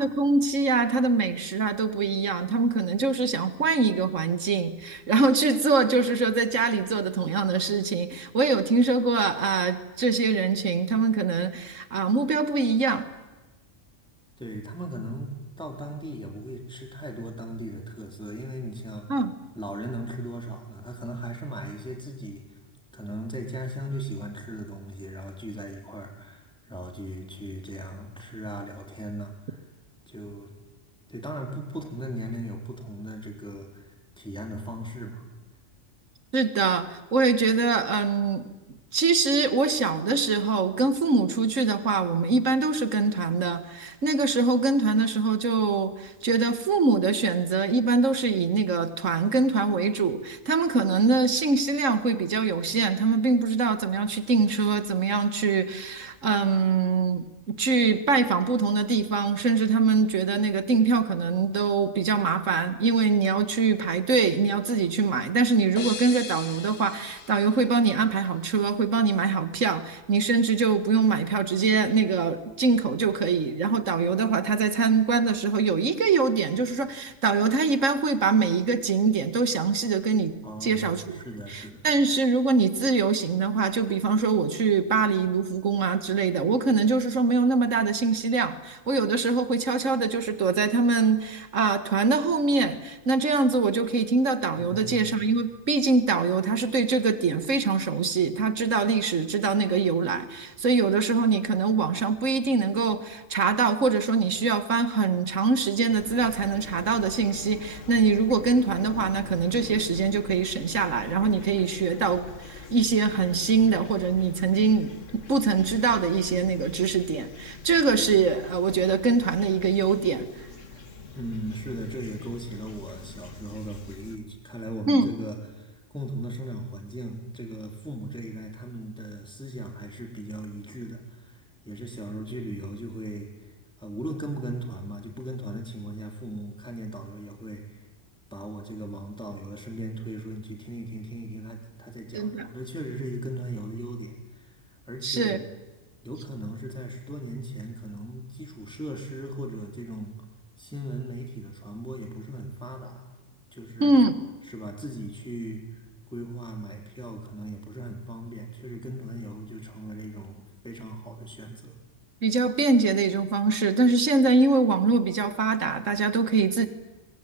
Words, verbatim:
的空气啊，它的美食啊都不一样，他们可能就是想换一个环境，然后去做，就是说在家里做的同样的事情。我也有听说过啊、呃这些人群他们可能啊、目标不一样。对，他们可能到当地也不会吃太多当地的特色，因为你像嗯，老人能吃多少呢？他可能还是买一些自己可能在家乡就喜欢吃的东西，然后聚在一块儿，然后去去这样吃啊聊天呐、就对，当然不不同的年龄有不同的这个体验的方式嘛。是的，我也觉得，嗯，其实我小的时候跟父母出去的话，我们一般都是跟团的。那个时候跟团的时候，就觉得父母的选择一般都是以那个团跟团为主，他们可能的信息量会比较有限，他们并不知道怎么样去订车，怎么样去，嗯，去拜访不同的地方，甚至他们觉得那个订票可能都比较麻烦，因为你要去排队，你要自己去买。但是你如果跟着导游的话，导游会帮你安排好车，会帮你买好票，你甚至就不用买票，直接那个进口就可以。然后导游的话，他在参观的时候有一个优点，就是说导游他一般会把每一个景点都详细的跟你介绍出。哦，是的，是的。但是如果你自由行的话，就比方说我去巴黎卢浮宫啊之类的，我可能就是说没有那么大的信息量，我有的时候会悄悄的，就是躲在他们啊、团的后面，那这样子我就可以听到导游的介绍，因为毕竟导游他是对这个点非常熟悉，他知道历史，知道那个由来，所以有的时候你可能网上不一定能够查到，或者说你需要翻很长时间的资料才能查到的信息，那你如果跟团的话，那可能这些时间就可以省下来，然后你可以学到一些很新的，或者你曾经不曾知道的一些那个知识点，这个是呃，我觉得跟团的一个优点。嗯，是的，这也勾起了我小时候的回忆。看来我们这嗯，个共同的生长环境，这个父母这一代他们的思想还是比较一致的，也是小时候去旅游就会，呃，无论跟不跟团嘛，就不跟团的情况下，父母看见导游也会把我这个往导游的身边推，说你去听一听，听一听他他在讲什么。真的这确实是一个跟团游的优点，而且是。有可能是在十多年前，可能基础设施或者这种新闻媒体的传播也不是很发达，就是嗯。是吧，自己去规划买票可能也不是很方便，确实跟团游就成为了一种非常好的选择。比较便捷的一种方式，但是现在因为网络比较发达，大家都可以自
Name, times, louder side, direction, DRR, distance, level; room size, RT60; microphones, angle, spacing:
voice 1, 0.0-13.1 19.1-19.3 36.3-38.5 38.9-80.3 80.6-81.2 81.5-120.3 124.9-125.1 142.1-142.5 145.0-145.4 153.8-154.2 162.2-166.7, right 4 dB, 85° right, 12 dB, 1.9 m, -23 dB
voice 2, 14.4-15.3 15.6-19.2 19.5-22.6 22.9-29.7 30.1-30.5 31.1-35.3 80.4-81.8 94.6-95.1 121.2-137.9 138.3-145.5 146.0-150.1 150.6-153.1 153.5-153.9 154.5-161.8, right 1 dB, 5° left, 3 dB, 4.0 m, -37 dB
sound 1, 65.8-68.5, left 6 dB, 55° left, 1.3 m, -39 dB
Fowl / Chirp tweet, 105.9-124.2, left 5 dB, 85° left, 1.9 m, -43 dB
23.0 x 22.5 x 9.2 m, 1.2 s
omnidirectional pair, 1.3 m